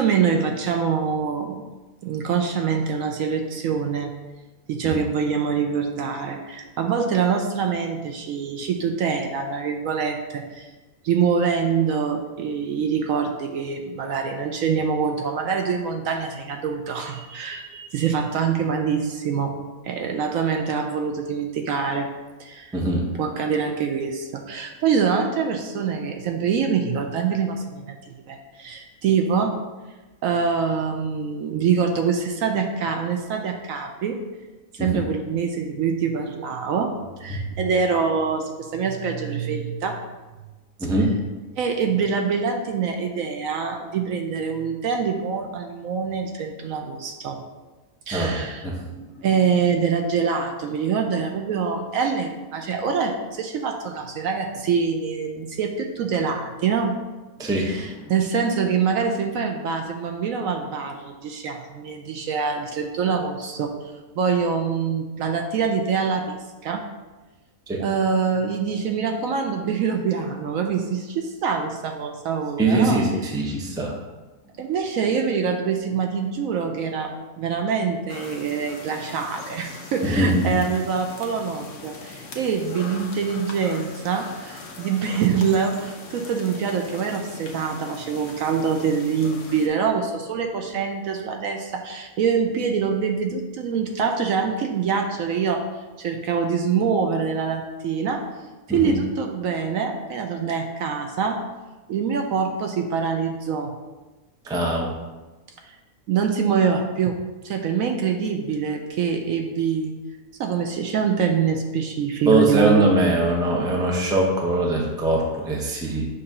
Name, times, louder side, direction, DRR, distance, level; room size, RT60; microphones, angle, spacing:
voice 1, 0.0-1.6 2.0-4.1 4.7-10.7 11.0-19.6 19.8-22.1 22.4-22.7 23.2-28.0 28.3-29.6 30.2-34.2 34.7-40.0 41.6-47.4 48.1-48.6 49.2-57.0 57.6-63.7 64.2-66.4 66.6-66.8 67.8-73.0 74.6-95.6 96.0-98.2 98.7-101.4 101.9-103.7 106.1-107.2 107.4-110.0 110.4-112.8, right 6 dB, 70° right, 4 dB, 0.9 m, -25 dB
voice 2, 22.7-23.1 34.8-34.9 40.8-41.1 48.1-49.0 57.4-58.0 67.7-67.8 72.6-73.9 80.1-80.6 98.7-98.9 104.4-104.9 112.2-116.1, right 2 dB, 5° right, -2 dB, 0.5 m, -22 dB
sound 1, 78.1-89.7, left 3 dB, 50° left, 1.0 m, -41 dB
6.8 x 2.6 x 5.3 m, 1.2 s
omnidirectional pair, 1.6 m